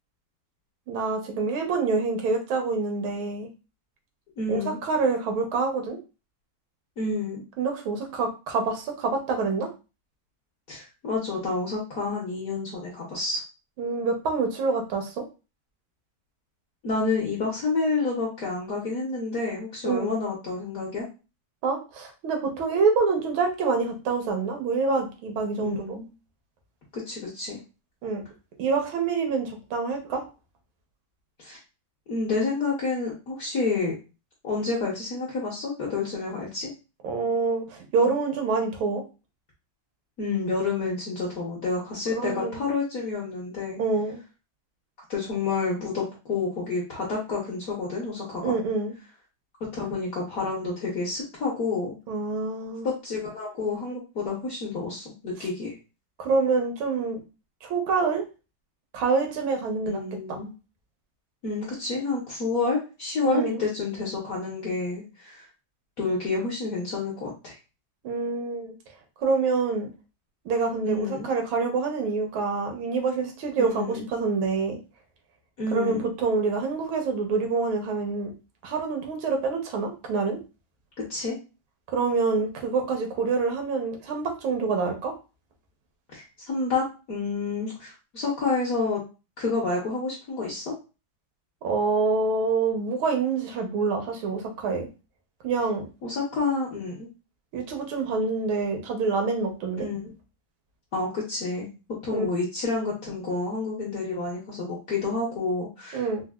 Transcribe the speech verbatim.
나 지금 일본 여행 계획 짜고 있는데 음, 오사카를 가볼까 하거든? 음, 근데 혹시 오사카 가봤어? 가봤다 그랬나? 맞아. 나 오사카 한 이 년 전에 가봤어. 음, 몇 박 며칠로 갔다 왔어? 나는 이 박 삼 일로밖에 안 가긴 했는데, 혹시 응. 얼마나 갔다 온 생각이야? 나? 근데 보통 일본은 좀 짧게 많이 갔다 오지 않나? 뭐 일 박 이 박 이 정도로? 음, 그치, 그치. 응. 이 박 삼 일이면 적당할까? 음, 내 생각엔 혹시 언제 갈지 생각해봤어? 몇 월쯤에 갈지? 어, 여름은 좀 많이 더워. 음, 여름엔 진짜 더워. 내가 갔을 때가 그러면, 팔 월쯤이었는데, 어, 그때 정말 무덥고, 거기 바닷가 근처거든, 오사카가? 응, 응. 그렇다 보니까 바람도 되게 습하고, 아, 후덥지근하고, 한국보다 훨씬 더웠어, 느끼기에. 그러면 좀 초가을? 가을쯤에 가는 게 낫겠다. 음, 음, 그치. 한 구월, 시월 응. 이때쯤 돼서 가는 게 놀기에 훨씬 괜찮을 것 같아. 음, 그러면 내가 근데 음, 오사카를 가려고 하는 이유가 유니버셜 스튜디오 가고 음, 싶어서인데, 그러면 음, 보통 우리가 한국에서도 놀이공원을 가면 하루는 통째로 빼놓잖아? 그날은? 그치. 그러면 그것까지 고려를 하면 삼 박 정도가 나을까? 삼 박, 음, 오사카에서 그거 말고 하고 싶은 거 있어? 어, 뭐가 있는지 잘 몰라, 사실 오사카에. 그냥 오사카, 음, 유튜브 좀 봤는데 다들 라멘 먹던데? 음, 어, 그치. 보통 응, 뭐 이치란 같은 거 한국인들이 많이 가서 먹기도 하고, 응.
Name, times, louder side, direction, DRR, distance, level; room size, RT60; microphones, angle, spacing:
voice 1, 0.9-3.5 4.5-6.0 7.6-9.7 13.8-15.2 19.8-20.2 21.6-26.0 28.0-28.2 28.6-30.2 37.0-39.0 42.1-42.6 43.8-44.2 48.4-48.9 52.1-52.9 56.2-57.2 57.6-58.2 58.9-60.0 60.3-60.4 63.2-63.6 68.0-68.7 69.2-69.9 70.4-74.8 75.7-78.3 78.6-80.4 81.9-85.1 91.6-94.9 95.4-95.8 97.5-99.9 102.1-102.2 105.9-106.2, right 4 dB, 90° right, 3 dB, 1.6 m, -26 dB
voice 2, 4.4-4.8 7.0-7.4 10.7-13.4 16.8-21.1 25.6-26.1 26.9-27.6 31.4-31.6 32.1-33.9 34.4-36.7 40.2-43.8 45.1-48.5 49.6-52.0 52.8-55.7 59.8-60.5 61.4-65.5 66.0-67.6 70.8-71.3 73.6-74.1 75.6-76.1 81.1-81.4 86.1-89.0 89.4-90.7 96.0-97.1 99.8-100.1 100.9-101.7 102.0-106.1, left 3 dB, 60° left, -4 dB, 1.0 m, -29 dB
3.9 x 2.0 x 2.2 m, 0.31 s
omnidirectional pair, 2.1 m